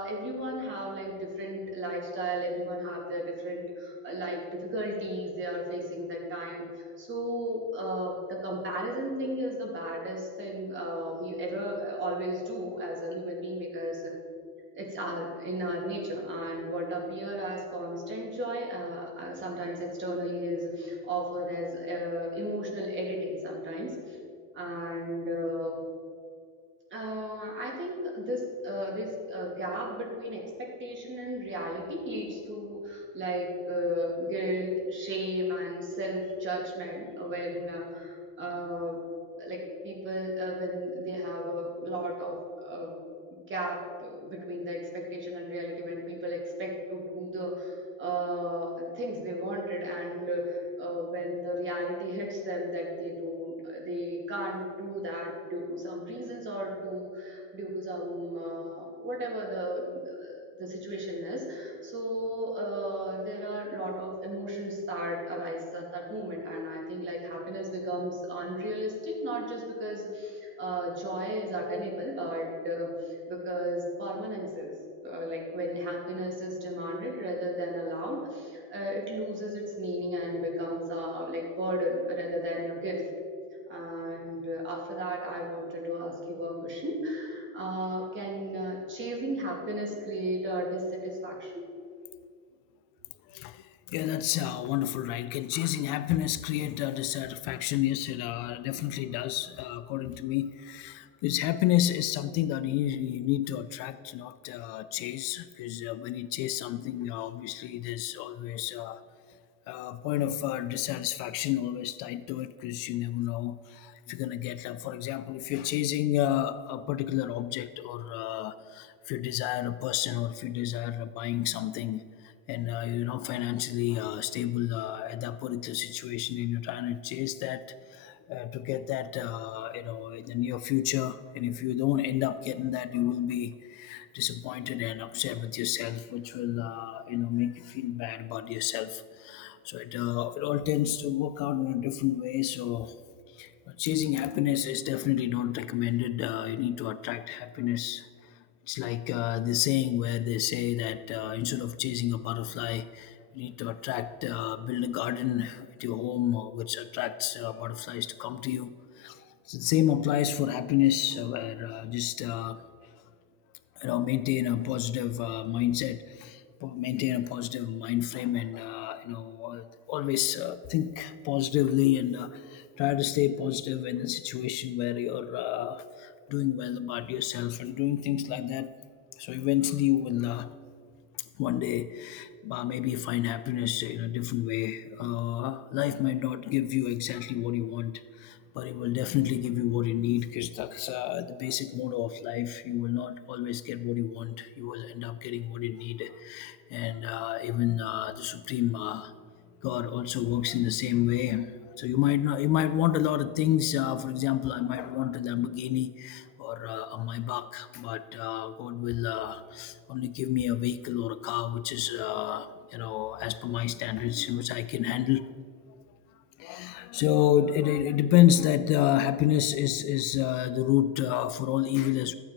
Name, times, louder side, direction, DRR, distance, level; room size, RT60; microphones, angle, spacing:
voice 1, 0.0-14.1 14.7-24.2 24.5-25.7 26.9-39.0 39.4-39.6 39.8-42.9 43.3-74.7 75.0-83.0 83.7-91.6, equal, 30° right, -1 dB, 2.7 m, -34 dB
voice 2, 93.3-109.0 109.7-127.6 127.9-142.9 143.4-148.1 148.7-158.7 159.0-162.6 163.8-178.7 179.2-180.5 181.4-199.1 199.6-215.3 216.4-222.1, left 13 dB, 60° left, 14 dB, 0.5 m, -30 dB
13.0 x 9.1 x 4.5 m, 2.2 s
cardioid pair, 150°, 37 cm